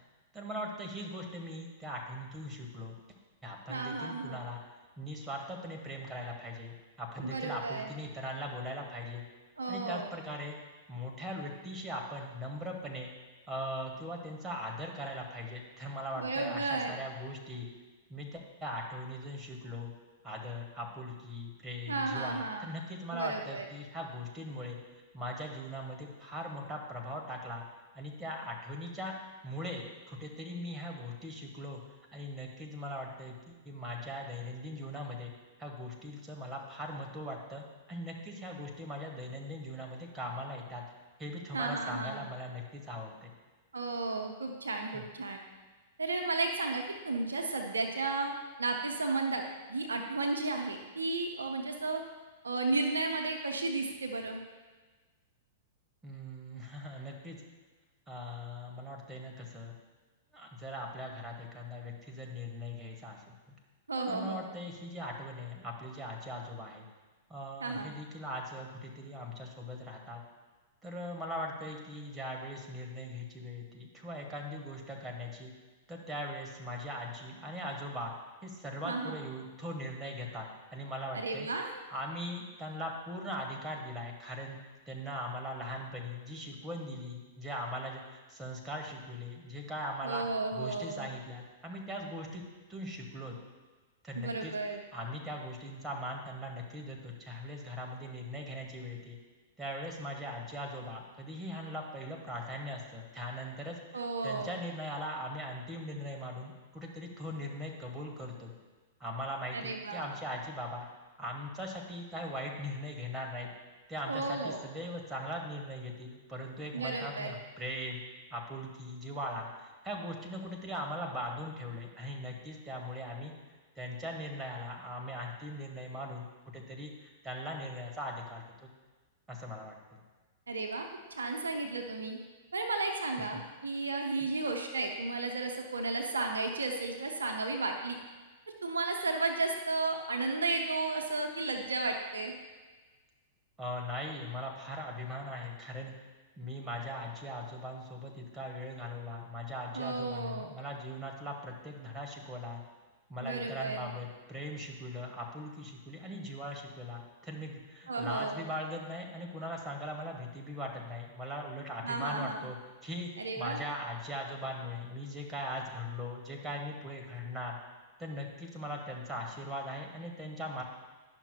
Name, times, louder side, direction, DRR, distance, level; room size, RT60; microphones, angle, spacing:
voice 1, 0.3-3.0 3.4-4.6 5.0-9.2 9.7-10.6 10.9-13.1 13.5-17.7 18.1-19.9 20.2-24.8 25.1-27.6 27.9-29.1 29.4-31.8 32.1-35.3 35.6-40.8 41.2-43.3 44.9-45.0 56.0-57.4 58.1-59.7 60.3-63.2 63.5-63.6 64.1-66.8 67.3-70.2 70.8-75.5 75.9-78.1 78.4-81.5 81.9-84.6 84.9-90.2 90.5-93.3 94.0-94.5 94.9-99.2 99.6-108.5 109.0-110.9 111.2-113.5 113.9-118.0 118.3-123.3 123.7-126.3 126.5-128.7 129.3-130.0 143.6-145.9 146.4-152.6 153.1-162.6 162.8-163.1 163.4-167.6 168.0-170.6, left 1 dB, 15° right, 0 dB, 1.3 m, -40 dB
voice 2, 3.7-4.4 7.2-7.9 9.6-10.1 16.2-16.9 21.9-22.7 23.1-23.6 41.5-42.3 43.7-45.4 46.0-48.3 48.6-49.4 49.7-52.0 52.4-54.4 63.9-64.4 67.6-67.9 78.8-79.2 81.1-81.7 90.0-91.1 94.2-94.8 103.9-104.5 109.5-110.1 114.1-114.6 116.7-117.4 130.5-130.9 131.1-132.2 132.5-138.0 138.6-142.3 149.7-150.5 153.2-153.9 157.9-158.4 161.8-162.5 163.2-163.6, right 3 dB, 85° right, 3 dB, 0.7 m, -33 dB
11.0 x 5.9 x 2.2 m, 1.3 s
figure-of-eight pair, 105°, 0 cm